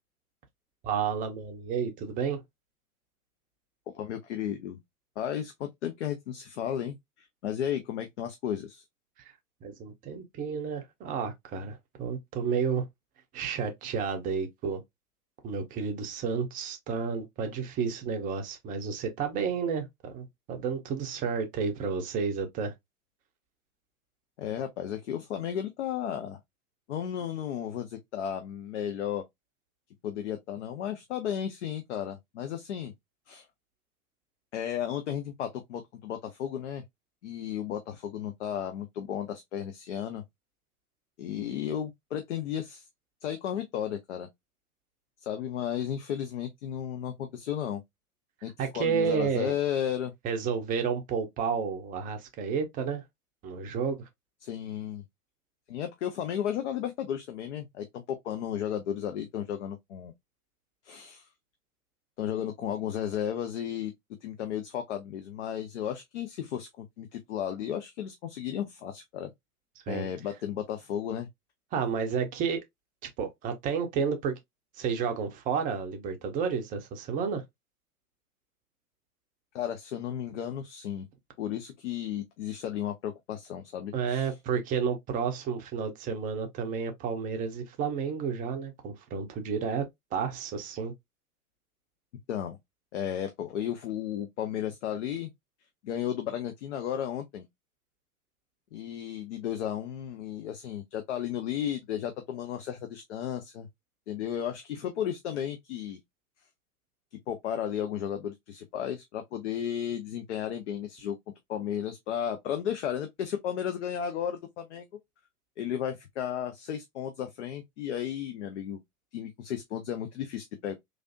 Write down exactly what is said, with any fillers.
Fala, mano. E aí, tudo bem? Opa, meu querido. Faz quanto tempo que a gente não se fala, hein? Mas e aí, como é que estão as coisas? Faz um tempinho, né? Ah, cara, tô, tô meio chateado aí com com o meu querido Santos. Tá, tá difícil o negócio, mas você tá bem, né? Tá, tá dando tudo certo aí pra vocês até. É, rapaz, aqui o Flamengo ele tá. Vamos, não, não vou dizer que tá melhor que poderia estar, não, mas tá bem, sim, cara. Mas assim, é, ontem a gente empatou com o Bota- contra o Botafogo, né? E o Botafogo não tá muito bom das pernas esse ano. E eu pretendia s- sair com a vitória, cara. Sabe? Mas infelizmente não, não aconteceu, não. A gente É ficou ali no zero a que zero. resolveram poupar o Arrascaeta, né? No jogo. Sem Sim, é porque o Flamengo vai jogar Libertadores também, né? Aí estão poupando os jogadores ali, estão jogando com estão jogando com alguns reservas e o time tá meio desfalcado mesmo. Mas eu acho que se fosse com o time titular ali, eu acho que eles conseguiriam fácil, cara. Sim. É, bater no Botafogo, né? Ah, mas é que, tipo, até entendo porque vocês jogam fora a Libertadores essa semana? Cara, se eu não me engano, sim. Por isso que existe ali uma preocupação, sabe? É, porque no próximo final de semana também é Palmeiras e Flamengo já, né? Confronto diretaço, assim. Então, é, pô, e o, o Palmeiras tá ali, ganhou do Bragantino agora ontem. E de dois a um e assim, já tá ali no líder, já tá tomando uma certa distância, entendeu? Eu acho que foi por isso também que, que pouparam ali alguns jogadores principais para poder desempenharem bem nesse jogo contra o Palmeiras, para não deixarem, né? Porque se o Palmeiras ganhar agora do Flamengo, ele vai ficar seis pontos à frente, e aí, meu amigo, time com seis pontos é muito difícil de pegar.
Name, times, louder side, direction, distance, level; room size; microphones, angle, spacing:
voice 1, 0.8-2.4 9.6-12.9 13.3-14.8 15.4-22.7 48.6-49.5 50.2-53.0 53.4-54.1 69.9-70.1 71.7-72.6 73.2-74.3 74.7-77.4 83.9-89.8 90.1-90.9, right 6 dB, 20° right, 0.6 m, -31 dB
voice 2, 3.9-4.8 5.2-8.8 24.4-26.4 26.9-29.2 30.0-32.9 33.3-33.5 34.5-36.8 37.2-40.2 41.2-42.9 43.2-44.3 45.2-47.8 48.4-50.1 54.4-55.0 55.7-60.1 60.8-61.3 62.2-63.9 64.2-69.3 69.9-71.3 79.5-81.1 81.4-84.3 92.3-92.6 92.9-95.3 95.8-97.4 98.7-103.7 104.1-106.0 107.1-111.2 111.5-114.9 115.6-118.8 119.1-120.7, left 9 dB, 50° left, 0.6 m, -34 dB
3.2 x 2.5 x 2.6 m
figure-of-eight pair, 95°, 45 cm